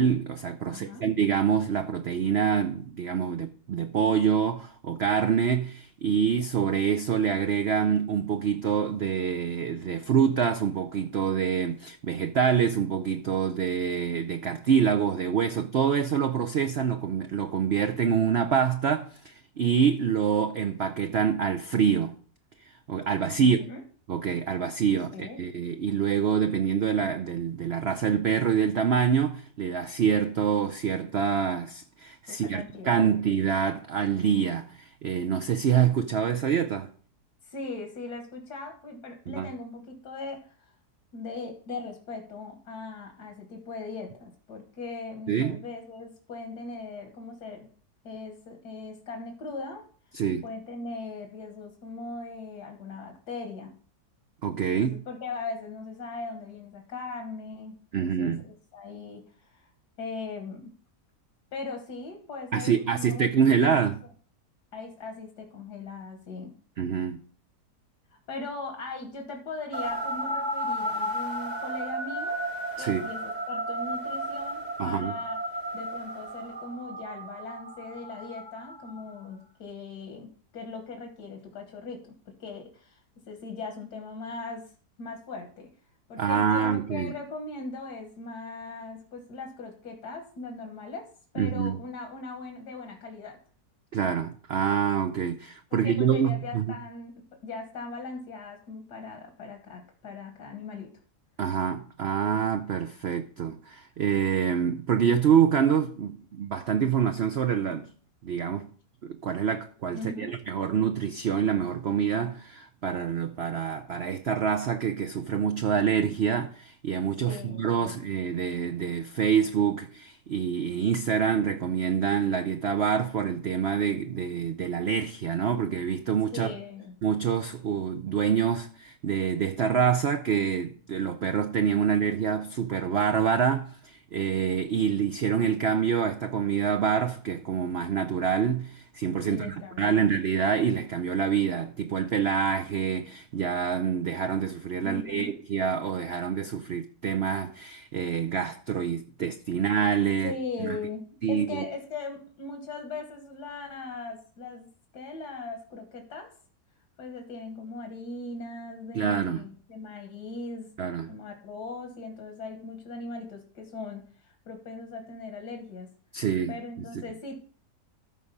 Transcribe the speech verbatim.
o sea, Ajá. procesan, digamos, la proteína, digamos, de, de pollo o carne y sobre eso le agregan un poquito de, de frutas, un poquito de vegetales, un poquito de, de cartílagos, de hueso, todo eso lo procesan, lo, con- lo convierten en una pasta y lo empaquetan al frío, o al vacío. Ujú. Ok, al vacío. Eh, Ok. eh, y luego, dependiendo de la, del- de la raza del perro y del tamaño, le da cierto, ciertas, Cierta cierta cantidad. cantidad al día. Eh, no sé si has escuchado de esa dieta. Sí, sí, la he escuchado, uy, pero le tengo un poquito de, de, de respeto a, a ese tipo de dietas, porque muchas Sí, veces pueden tener, como ser, es, es carne cruda, sí, pueden tener riesgos como de alguna bacteria. ok. Entonces, porque a veces no se sabe de dónde viene esa carne, entonces Ujú. es ahí. em, pero sí, puede Así, ser así uno esté congelada. beneficioso. Ahí asiste congelada, sí. Ujú. Pero ahí yo te podría como referir a algún colega mío que Sí, sí es experto en nutrición ajá. para de pronto hacerle como ya el balance de la dieta, como que, qué es lo que requiere tu cachorrito, porque ese sí ya es un tema más, más fuerte. Porque yo Ah, lo ok. que recomiendo es más pues las croquetas, las normales, pero Ujú. una, una buena, de buena calidad. Claro. Ah, ok. Porque Porque yo... pues ellas ya Ujú. están, ya están balanceadas como para, para cada, para cada animalito. Ajá, ah, perfecto. Eh, porque yo estuve buscando bastante información sobre la, digamos, cuál es la, cuál sería la Ujú. mejor nutrición y la mejor comida para, para, para esta raza que, que sufre mucho de alergia y hay muchos Sí. foros eh, de, de Facebook y Instagram recomiendan la dieta B A R F por el tema de, de, de la alergia, ¿no? Porque he visto muchas, Sí. muchos uh, dueños de, de esta raza, que los perros tenían una alergia súper bárbara eh, y le hicieron el cambio a esta comida B A R F, que es como más natural, cien por Y ciento les natural en cambió. realidad, y les cambió la vida, tipo el pelaje, ya dejaron de sufrir la Ujú. alergia o dejaron de sufrir temas eh, gastrointestinales, Sí, es digestivos. que, es que muchas veces las, las, ¿qué? Las croquetas, pues se tienen como harinas Claro, de, de maíz, claro. como arroz, y entonces hay muchos animalitos que son propensos a tener alergias. Sí, Pero sí. entonces sí.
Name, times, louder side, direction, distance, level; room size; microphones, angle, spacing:
voice 1, 0.0-22.2 22.6-23.6 24.1-36.9 39.3-39.5 45.3-45.6 50.1-50.5 54.4-55.0 57.9-58.4 62.5-64.0 66.8-67.2 72.8-73.0 74.8-75.2 86.2-87.1 91.4-91.8 93.9-96.8 101.4-107.9 108.2-108.7 109.0-126.5 127.0-150.3 150.6-150.8 151.2-151.6 158.9-159.4 160.8-161.1 166.1-166.5 166.9-167.0, right 7 dB, 60° right, 0.7 m, -26 dB
voice 2, 0.7-1.1 23.4-23.8 25.1-25.4 32.3-33.2 37.4-40.8 41.1-47.7 48.0-53.7 54.7-59.7 60.0-60.7 61.5-63.9 64.7-66.5 68.3-72.4 72.8-75.4 75.7-84.7 85.0-85.7 86.1-91.1 91.3-93.4 95.7-100.9 109.9-110.4 117.2-118.0 126.3-126.9 139.2-140.2 144.8-145.4 150.2-151.0 151.3-154.7 154.9-156.3 157.0-160.7 161.1-165.9 166.2-167.4, left 3 dB, 80° left, 2.0 m, -39 dB
sound 1, 69.7-79.2, right 1 dB, 30° right, 1.1 m, -33 dB
13.5 x 4.9 x 5.4 m
omnidirectional pair, 1.7 m